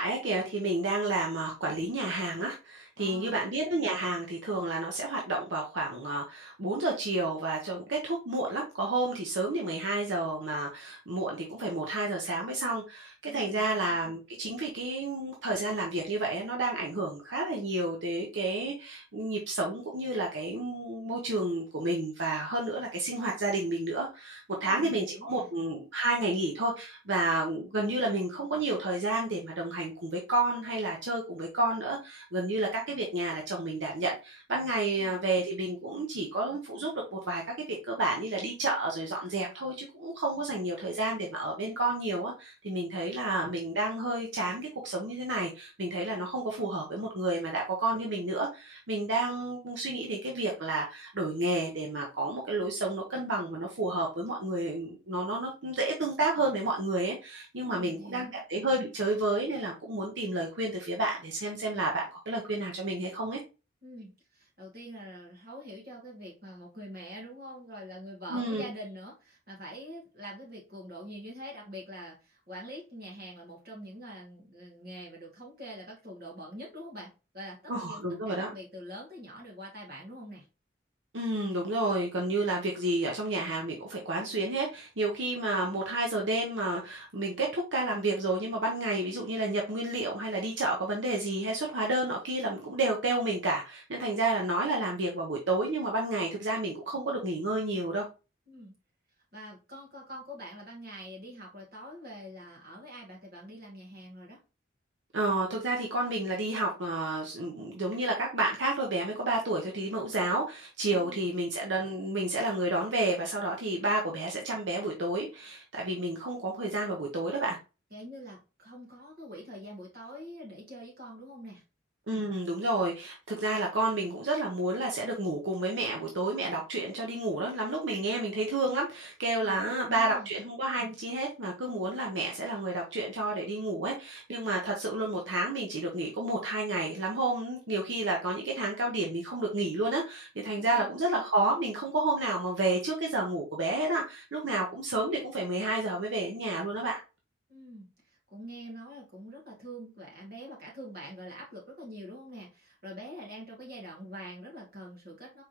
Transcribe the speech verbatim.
Ấy kìa, thì mình đang làm, ờ, quản lý nhà hàng á, thì như bạn biết đó, nhà hàng thì thường là nó sẽ hoạt động vào khoảng, ờ, bốn giờ chiều và cho kết thúc muộn lắm, có hôm thì sớm thì mười hai giờ mà muộn thì cũng phải một hai giờ sáng mới xong. Cái thành ra là cái chính vì cái thời gian làm việc như vậy á, nó đang ảnh hưởng khá là nhiều tới cái nhịp sống cũng như là cái môi trường của mình và hơn nữa là cái sinh hoạt gia đình mình nữa. Một tháng thì mình chỉ có một, ừm, hai ngày nghỉ thôi và gần như là mình không có nhiều thời gian để mà đồng hành cùng với con hay là chơi cùng với con nữa. Gần như là các cái việc nhà là chồng mình đảm nhận. Ban ngày, à, về thì mình cũng chỉ có phụ giúp được một vài các cái việc cơ bản như là đi chợ rồi dọn dẹp thôi chứ cũng không có dành nhiều thời gian để mà ở bên con nhiều á. Thì mình thấy là mình đang hơi chán cái cuộc sống như thế này, mình thấy là nó không có phù hợp với một người mà đã có con như mình nữa. Mình đang suy nghĩ đến cái việc là đổi nghề để mà có một cái lối sống nó cân bằng và nó phù hợp với mọi người, nó nó nó dễ tương tác hơn với mọi người ấy. Nhưng mà mình Mình cũng đang hiểu. cảm thấy hơi bị chới với nên là cũng muốn tìm lời khuyên từ phía bạn để xem xem là bạn có cái lời khuyên nào cho mình hay không ấy. Ừm, đầu tiên là thấu hiểu cho cái việc mà một người mẹ, đúng hông? Rồi là người vợ của gia Ừm, đình nữa, mà phải làm cái việc cường độ nhiều như thế, đặc biệt là quản lý nhà hàng là một trong những, à, ờ, nghề mà được thống kê là có cường độ bận nhất, đúng hông bạn? Gọi là tất ờ, nhiên đúng tất rồi cả đó. công việc từ lớn tới nhỏ đều qua tay bạn, đúng hông nè? Ừm, đúng rồi, gần như là việc gì ở trong nhà hàng mình cũng phải quán xuyến hết. Nhiều khi mà một hai giờ đêm mà mình kết thúc ca làm việc rồi, nhưng mà ban ngày ví dụ như là nhập nguyên liệu hay là đi chợ có vấn đề gì hay xuất hóa đơn nọ kia là cũng đều kêu mình cả. Nên thành ra là nói là làm việc vào buổi tối nhưng mà ban ngày thực ra mình cũng không có được nghỉ ngơi nhiều đâu. Ừm, và con con con của bạn là ban ngày đi học rồi tối về là ở với ai bạn? Thì bạn đi làm nhà hàng rồi đó. Ờ, thực ra thì con mình là đi học, ờ, s giống như là các bạn khác thôi, bé mới có ba tuổi thôi thì đi mẫu giáo. Chiều Ừm. thì mình sẽ đón mình sẽ là người đón về và sau đó thì ba của bé sẽ chăm bé buổi tối, tại vì mình không có thời gian vào buổi tối đó bạn. Kiểu như là, không có cái quỹ thời gian buổi tối để chơi với con, đúng hông nè? Ừm, đúng rồi. Thực ra là con mình cũng rất là muốn là sẽ được ngủ cùng với mẹ, buổi tối mẹ đọc truyện cho đi ngủ đó. Lắm lúc mình nghe mình thấy thương lắm, kêu là á ba đọc Ừm. truyện không có hay chi hết mà cứ muốn là mẹ sẽ là người đọc truyện cho để đi ngủ ấy. Nhưng mà thật sự luôn một tháng mình chỉ được nghỉ có một hai ngày, lắm hôm nhiều khi là có những cái tháng cao điểm mình không được nghỉ luôn á, thì thành ra là cũng rất là khó, mình không có hôm nào mà về trước cái giờ ngủ của bé hết á. Lúc nào cũng sớm thì cũng phải mười hai giờ mới về đến nhà luôn đó bạn. Ừm, cũng nghe nói là cũng rất là thương bạn bé và cả thương bạn, gọi là, áp lực rất là nhiều, đúng hông nè? Rồi bé là đang trong cái giai đoạn vàng rất là cần sự kết nối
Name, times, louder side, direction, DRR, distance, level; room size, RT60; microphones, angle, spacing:
voice 1, 0.0-63.4 68.3-68.6 77.7-78.5 81.1-98.0 105.1-117.6 122.1-147.0, right 2 dB, 80° right, 0 dB, 0.9 m, -30 dB
voice 2, 3.0-3.4 13.2-13.7 24.5-25.5 35.0-35.3 57.6-58.4 63.8-80.4 98.5-98.7 99.3-104.4 117.9-121.6 129.4-130.3 140.5-140.9 147.5-147.9 148.3-155.4, equal, 50° right, -2 dB, 2.2 m, -45 dB
4.8 x 3.7 x 2.9 m, 0.30 s
head